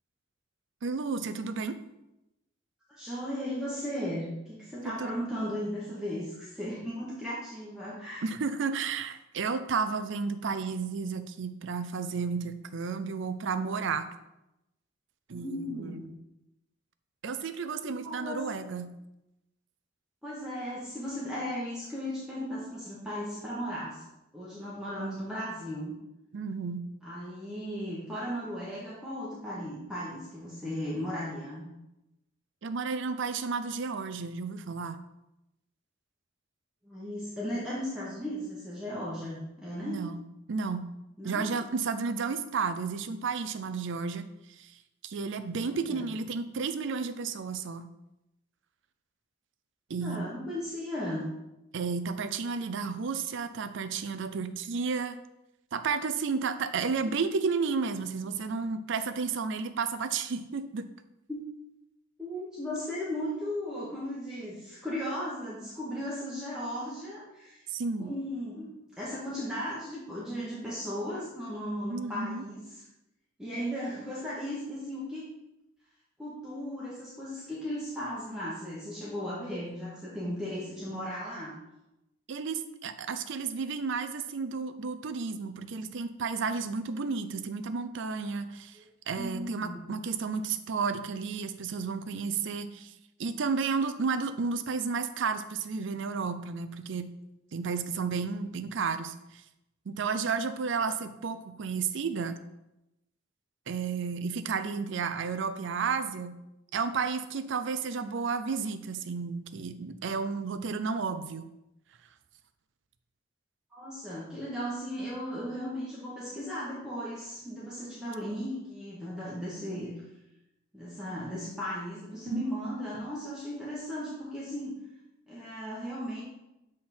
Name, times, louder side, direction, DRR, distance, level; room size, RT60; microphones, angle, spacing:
voice 1, 0.8-1.8 5.0-5.1 8.2-14.1 15.3-16.0 17.2-18.9 26.3-26.9 32.6-35.0 39.8-40.2 40.5-40.9 41.2-44.2 44.6-44.7 45.0-47.9 49.9-50.2 51.7-55.2 55.7-60.9 67.7-68.1 71.9-72.4 82.3-88.8 89.1-92.9 93.2-97.1 97.5-99.1 99.9-102.4 103.7-106.4 106.7-111.5 122.3-122.4, right 5 dB, 70° right, 11 dB, 0.5 m, -32 dB
voice 2, 2.9-8.3 15.3-16.1 17.8-18.5 20.2-24.0 24.3-25.9 27.0-31.7 36.8-40.0 41.2-41.5 45.7-46.1 50.0-51.3 57.0-57.1 61.3-61.4 62.2-67.6 68.0-72.8 73.4-75.3 76.2-81.6 89.2-89.8 113.7-119.9 120.7-124.8 125.3-126.2, equal, 5° right, -8 dB, 1.2 m, -36 dB
7.7 x 3.7 x 4.3 m, 0.92 s
head